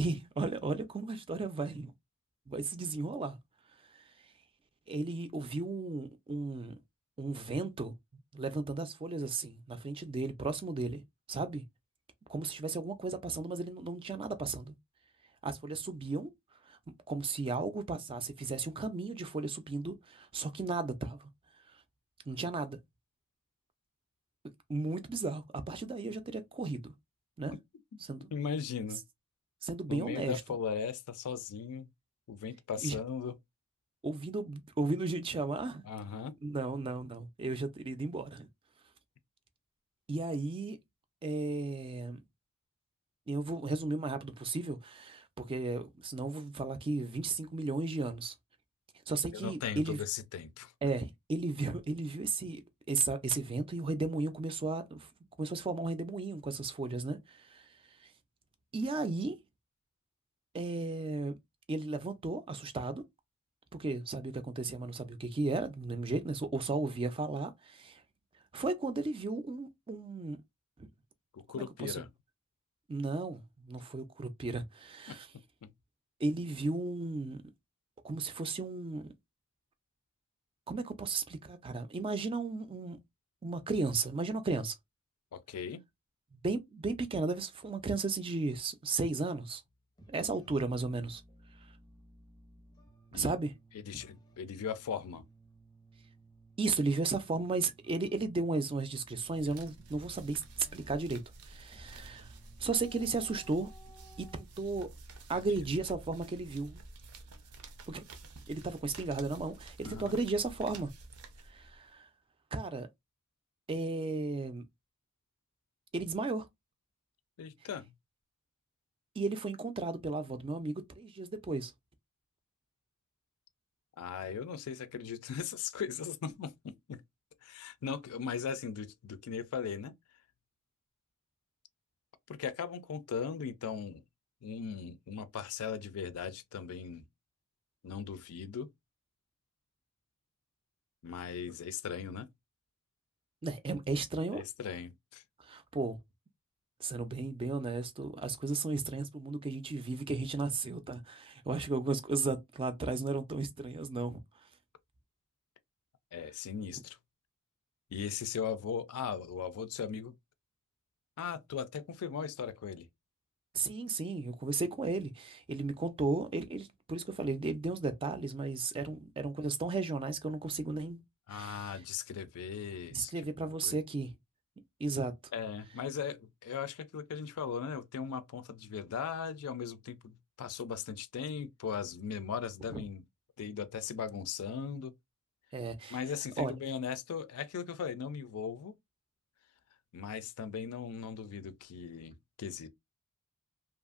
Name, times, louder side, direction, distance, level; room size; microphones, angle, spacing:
voice 1, 0.0-1.9 2.5-3.4 3.9-4.0 4.9-6.8 7.2-7.9 8.3-11.0 11.3-11.6 12.3-14.7 15.4-16.3 16.7-21.3 22.3-22.8 24.7-26.9 27.4-27.6 28.0-28.3 29.6-30.4 32.8-33.0 34.0-35.8 36.4-38.5 40.1-40.8 41.2-42.2 43.3-48.3 49.1-50.0 50.8-55.1 55.4-57.7 58.0-58.1 58.7-59.4 60.5-61.4 61.7-63.0 63.7-68.0 68.5-70.4 71.5-72.0 72.9-75.3 76.2-77.5 78.0-79.1 80.7-83.0 83.4-84.8 86.3-89.6 90.1-91.2 93.1-93.5 96.6-102.3 102.6-103.7 104.2-104.9 105.3-106.8 107.9-108.1 108.5-110.9 111.5-112.1 112.5-112.9 113.7-114.6 115.9-116.5 119.2-121.7 143.4-144.4 145.4-146.0 146.8-154.2 163.5-171.0 171.3-171.8 172.9-174.1 174.8-175.1 182.7-182.8 185.5-186.0 186.4-186.5, right 3 dB, 25° right, 0.3 m, -35 dB
voice 2, 28.3-29.0 29.9-31.9 32.3-33.3 35.9-36.3 49.3-50.7 71.3-72.1 75.1-75.2 75.6-75.7 85.3-85.8 93.1-93.3 93.8-95.2 105.3-105.4 109.8-110.1 117.4-117.9 124.0-127.0 127.4-129.9 132.3-134.0 134.4-137.0 137.8-138.7 141.0-142.3 144.3-145.2 156.1-157.0 157.9-160.1 161.2-162.9 171.3-173.1 173.6-173.8 175.3-183.0 183.4-184.9 185.9-188.7 189.9-192.7, left 7 dB, 85° left, 0.4 m, -38 dB
sound 1, 89.6-104.4, right 2 dB, 15° left, 0.6 m, -59 dB
sound 2, 99.1-111.9, right 2 dB, 90° right, 0.6 m, -51 dB
2.7 x 2.4 x 2.4 m
head